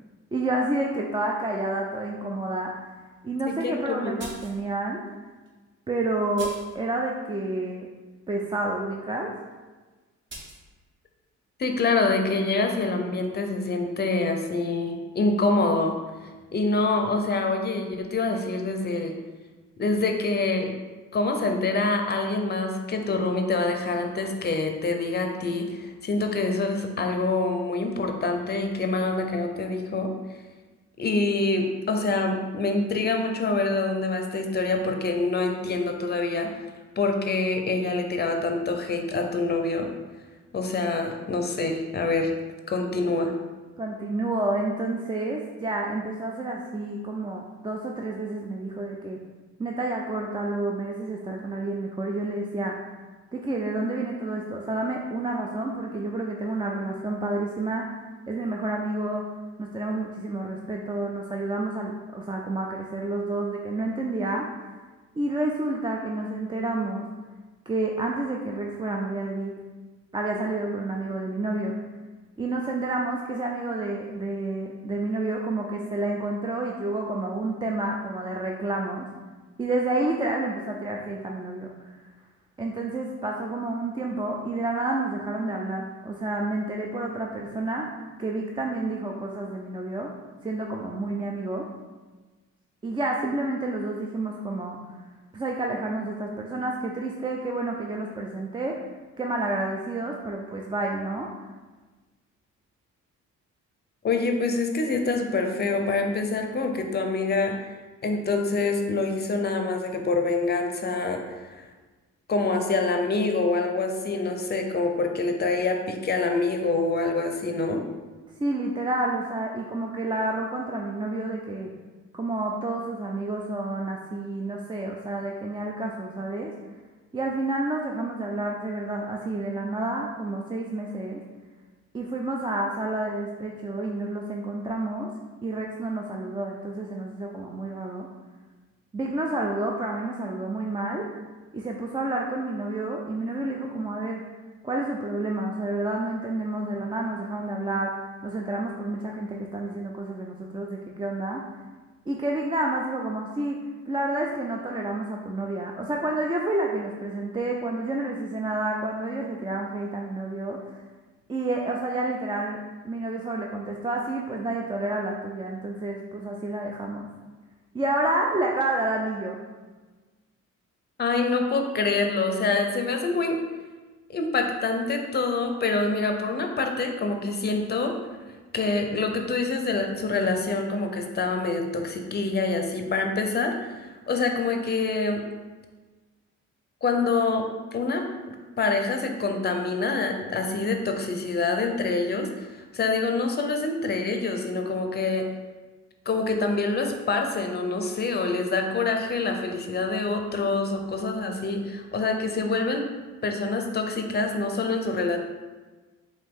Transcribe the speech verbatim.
Y yo así de que toda callada, toda incómoda. Y no sí, sé qué problemas tenían, pero era de que pesado, ¿ubicas? Sí, claro, de que llegas y el ambiente se siente así incómodo. Y no, o sea, oye, yo te iba a decir desde, desde que, ¿cómo se entera alguien más que tu roomie te va a dejar antes que te diga a ti? Siento que eso es algo muy importante y qué mala onda que no te dijo. Y, o sea, me intriga mucho a ver de dónde va esta historia porque no entiendo todavía por qué ella le tiraba tanto hate a tu novio. O sea, no sé, a ver, continúa. Continuó, entonces ya empezó a hacer así como dos o tres veces me dijo de que neta ya córtalo, mereces estar con alguien mejor. Y yo le decía, ¿de qué? ¿De dónde viene todo esto? O sea, dame una razón porque yo creo que tengo una relación padrísima, es mi mejor amigo, nos tenemos muchísimo respeto, nos ayudamos a, o sea, como a crecer los dos, de que no entendía. Y resulta que nos enteramos que antes de que Rex fuera novia de mí, había salido con un amigo de mi novio. Y nos enteramos que ese amigo de, de, de mi novio como que se la encontró y que hubo como un tema como de reclamos. Y desde ahí literal empezó a tirar hate a mi novio. Entonces pasó como un tiempo y de la nada nos dejaron de hablar. O sea, me enteré por otra persona que Vic también dijo cosas de mi novio, siendo como muy mi amigo. Y ya, simplemente los dos dijimos como, pues hay que alejarnos de estas personas, qué triste, qué bueno que yo los presenté, qué malagradecidos, pero pues bye, ¿no? Oye, pues es que sí está súper feo. Para empezar, como que tu amiga entonces lo hizo nada más de que por venganza, como hacia el amigo o algo así, no sé, como porque le traía pique al amigo o algo así, ¿no? Sí, literal, o sea, y como que la agarró contra mi novio de que como todos sus amigos son así, no sé, o sea, de que ni al caso, ¿sabes? Y al final nos dejamos de hablar de verdad, así, de la nada, como seis meses. Y fuimos a sala de despecho y nos los encontramos y Rex no nos saludó, entonces se nos hizo como muy raro. Vic nos saludó, pero a mí me saludó muy mal y se puso a hablar con mi novio y mi novio le dijo como, a ver, ¿cuál es su problema? O sea, de verdad no entendemos, de la nada nos dejaron de hablar, nos enteramos por mucha gente que están diciendo cosas de nosotros, de que qué onda. Y que Vic nada más dijo como, sí, la verdad es que no toleramos a tu novia. O sea, cuando yo fui la que los presenté, cuando yo no les hice nada, cuando ellos le tiraron hate a mi novio. Y, o sea, ya literal, mi novio solo le contestó así, pues nadie tolera la tuya, entonces, pues así la dejamos. Y ahora le acaba de dar anillo. Ay, no puedo creerlo, o sea, se me hace muy impactante todo, pero mira, por una parte como que siento que lo que tú dices de la- su relación como que estaba medio toxiquilla y así, para empezar, o sea, como que cuando una pareja se contamina así de toxicidad entre ellos, o sea, digo, no solo es entre ellos, sino como que, como que también lo esparcen, o no sé, o les da coraje la felicidad de otros, o cosas así, o sea, que se vuelven personas tóxicas, no solo en su relación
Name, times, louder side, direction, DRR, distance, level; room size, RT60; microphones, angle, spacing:
voice 1, 0.3-2.9 3.2-5.0 5.9-7.9 8.3-9.3 43.8-49.2 49.6-52.8 53.3-57.9 58.3-59.3 59.6-64.8 65.2-67.1 67.7-69.5 70.1-71.8 72.4-79.1 79.6-82.1 82.6-87.9 88.2-90.1 90.4-91.7 92.8-94.8 95.3-98.8 99.2-101.3 118.4-121.7 122.1-126.5 127.1-131.2 131.9-135.1 135.4-138.1 138.9-141.1 141.5-144.2 144.6-151.5 152.1-160.7 161.3-167.1 167.7-169.4, right 2 dB, 15° right, 0 dB, 0.4 m, -29 dB
voice 2, 3.5-4.2 11.6-16.0 16.5-19.1 19.8-20.7 21.1-30.1 31.0-36.6 37.0-39.9 40.5-42.3 42.7-43.3 104.0-107.7 108.0-111.7 112.3-117.8 171.0-173.4 174.1-177.9 178.5-183.5 183.8-185.2 186.8-187.4 187.7-195.3 196.1-202.8 203.2-205.2, left 3 dB, 35° left, 4 dB, 0.6 m, -26 dB
sound 1, 4.2-4.6 5.5-5.6 6.4-6.8 10.3-10.6, right 2 dB, 40° right, 1.0 m, -41 dB
4.9 x 2.7 x 3.6 m, 1.3 s
cardioid pair, 90°, 30 cm